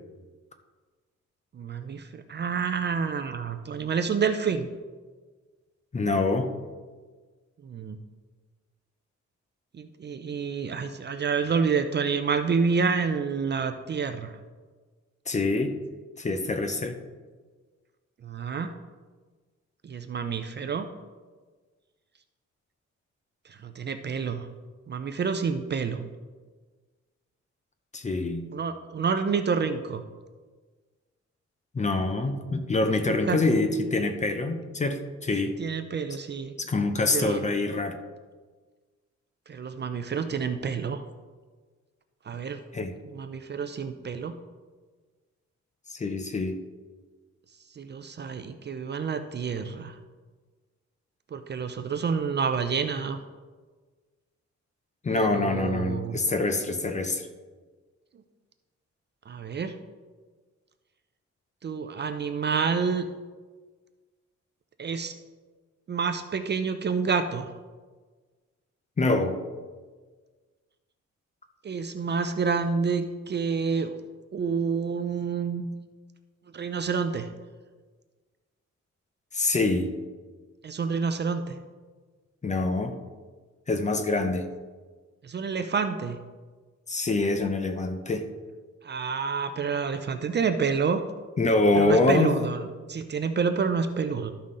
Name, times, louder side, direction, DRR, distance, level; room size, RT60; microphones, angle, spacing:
voice 1, 1.5-4.7 7.6-8.0 9.7-14.4 18.2-18.7 19.8-20.9 23.5-24.5 24.9-26.1 28.5-30.0 33.3-33.4 35.6-36.5 37.1-37.4 39.5-41.0 42.2-42.6 43.0-44.3 47.8-50.0 51.3-53.2 55.1-56.2 59.3-59.7 61.6-63.1 64.8-65.1 65.9-67.5 71.6-74.0 74.3-75.7 76.5-77.3 80.6-81.6 85.2-86.2 88.8-91.0 91.8-94.3, right 5 dB, 35° right, 8 dB, 0.4 m, -28 dB
voice 2, 5.9-6.5 15.3-15.8 16.2-17.0 27.9-28.5 31.7-35.6 36.6-38.0 42.7-42.9 45.9-46.6 55.0-57.2 69.0-69.4 79.3-79.9 82.4-83.0 83.7-84.5 86.9-88.3 91.4-92.4, left 2 dB, 25° left, 7 dB, 0.6 m, -25 dB
12.5 x 5.7 x 3.8 m, 1.4 s
wide cardioid pair, 180°, 29 cm